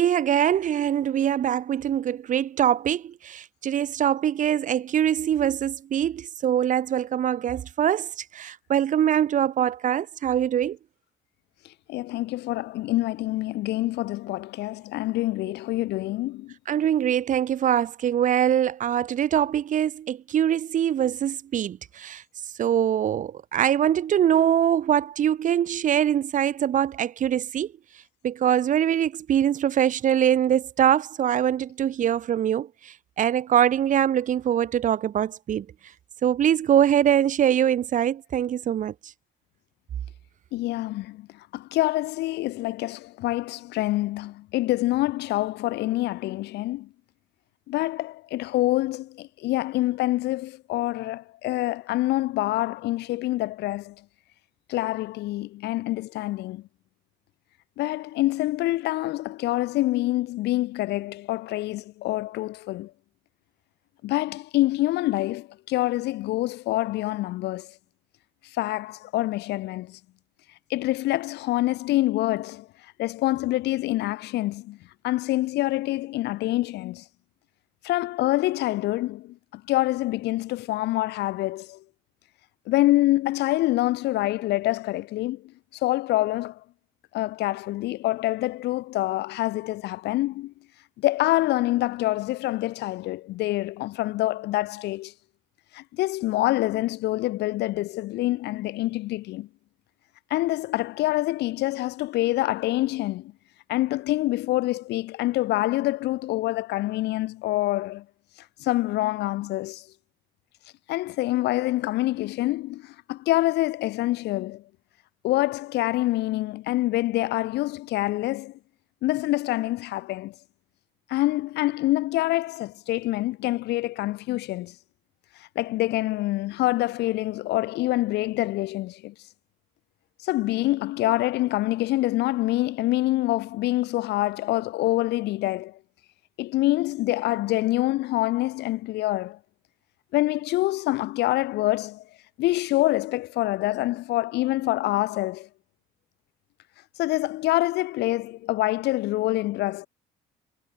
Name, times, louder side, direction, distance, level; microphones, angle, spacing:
voice 1, 0.0-10.8 16.7-22.2 22.6-27.7 28.2-35.6 36.2-38.9, right 10 dB, 50° right, 1.3 m, -23 dB
voice 2, 11.9-16.5 40.5-41.3 41.5-46.9 47.7-54.0 54.7-56.6 57.8-62.9 64.0-67.7 68.5-70.0 70.7-72.7 73.0-74.8 75.0-77.0 77.8-81.8 82.7-85.5 85.8-86.6 87.1-90.5 91.0-95.1 95.7-99.5 100.3-103.3 103.7-108.0 108.6-109.8 110.9-114.6 115.2-118.5 119.0-120.3 121.1-124.7 125.5-129.1 130.2-135.8 136.4-139.4 140.1-142.0 142.4-145.5 147.0-149.9, left 17 dB, 80° left, 6.1 m, -26 dB
cardioid pair, 110°, 17 cm